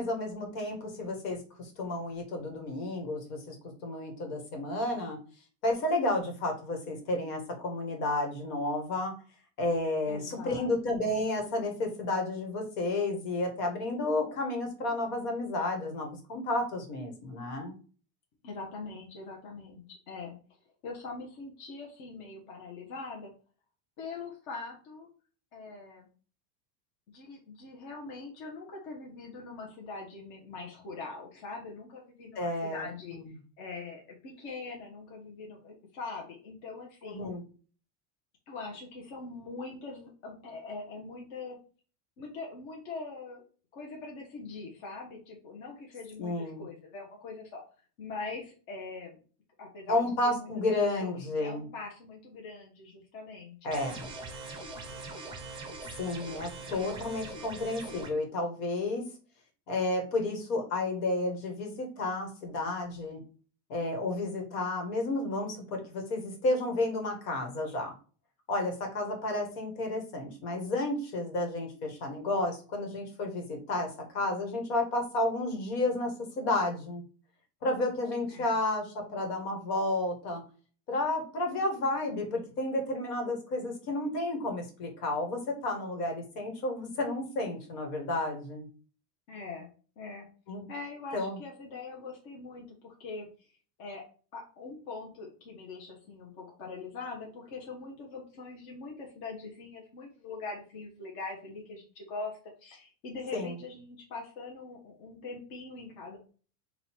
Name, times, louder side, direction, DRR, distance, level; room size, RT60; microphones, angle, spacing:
voice 1, 0.0-3.6 3.8-5.2 5.6-9.1 9.6-17.7 32.4-32.9 33.1-33.3 37.0-37.4 46.2-46.6 49.9-51.6 53.6-54.1 56.0-59.0 59.7-63.2 63.7-67.9 68.5-77.0 77.6-80.4 80.9-88.7 90.5-90.7 91.1-91.4 103.3-103.6, left 2 dB, 70° left, 3 dB, 1.9 m, -31 dB
voice 2, 10.1-11.0 18.4-20.4 20.8-23.3 24.0-25.1 25.5-26.1 27.1-33.2 33.6-37.3 38.5-41.6 42.2-43.4 43.7-47.6 48.0-49.2 49.6-53.9 56.6-56.9 78.3-78.6 89.3-89.7 90.0-90.3 90.7-93.3 93.8-94.0 94.3-106.2, left 3 dB, 45° left, -1 dB, 1.3 m, -42 dB
sound 1, 53.7-58.1, right 3 dB, 10° right, 0.5 m, -42 dB
3.9 x 2.7 x 4.5 m, 0.38 s
supercardioid pair, 155°, 49 cm